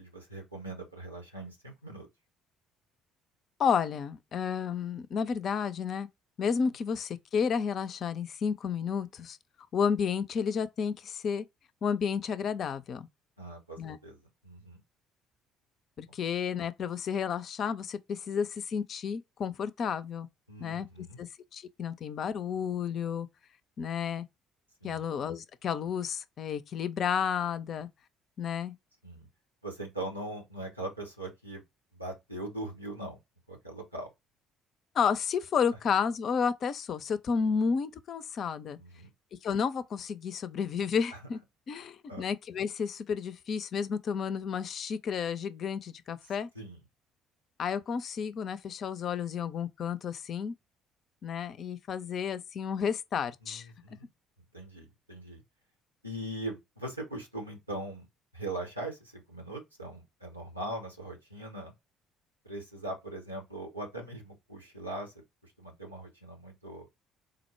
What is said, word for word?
que você recomenda para relaxar em cinco minutos? Olha, hã, na verdade, né, mesmo que você queira relaxar em cinco minutos, o ambiente ele já tem que ser um ambiente agradável, Ah, com né. certeza. Uhum. Porque, né, para você relaxar, você precisa se sentir confortável, né, Uhum. precisa sentir que não tem barulho, né, que a Sim, luz que a luz é equilibrada, né. sim. Você então não não é aquela pessoa que bateu, dormiu não, em qualquer local? Ó, se for o caso, eu até sou. Se eu estou muito cansada Uhum. e que eu não vou conseguir sobreviver, Hã. né, que vai ser super difícil, mesmo tomando uma xícara gigante de café, Sim. aí eu consigo, né, fechar os olhos em algum canto, assim, né, e fazer, assim, um restart. Uhum. Entendi, entendi. E você costuma então relaxar esses cinco minutos? É um é normal na sua rotina? Precisar, por exemplo, ou até mesmo cochilar, você costuma ter uma rotina muito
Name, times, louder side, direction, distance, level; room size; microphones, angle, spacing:
voice 1, 0.0-2.1 13.4-14.8 20.5-21.2 24.8-25.0 29.0-29.3 29.6-31.6 31.9-33.2 33.5-34.1 38.8-39.1 41.1-41.2 41.7-42.3 46.5-46.8 53.4-54.1 54.5-55.4 56.0-58.1 58.3-61.7 62.4-66.9, right 1 dB, 90° right, 1.0 m, -41 dB
voice 2, 3.6-6.1 6.4-9.4 9.7-11.5 11.8-13.1 13.8-14.0 16.0-20.3 20.6-20.9 21.2-23.3 23.8-24.3 24.8-27.9 28.4-28.7 34.9-38.8 39.4-41.4 41.7-46.5 47.6-50.5 51.2-53.7, left 6 dB, 45° left, 0.5 m, -31 dB
3.9 x 2.1 x 4.3 m
figure-of-eight pair, 50°, 0 cm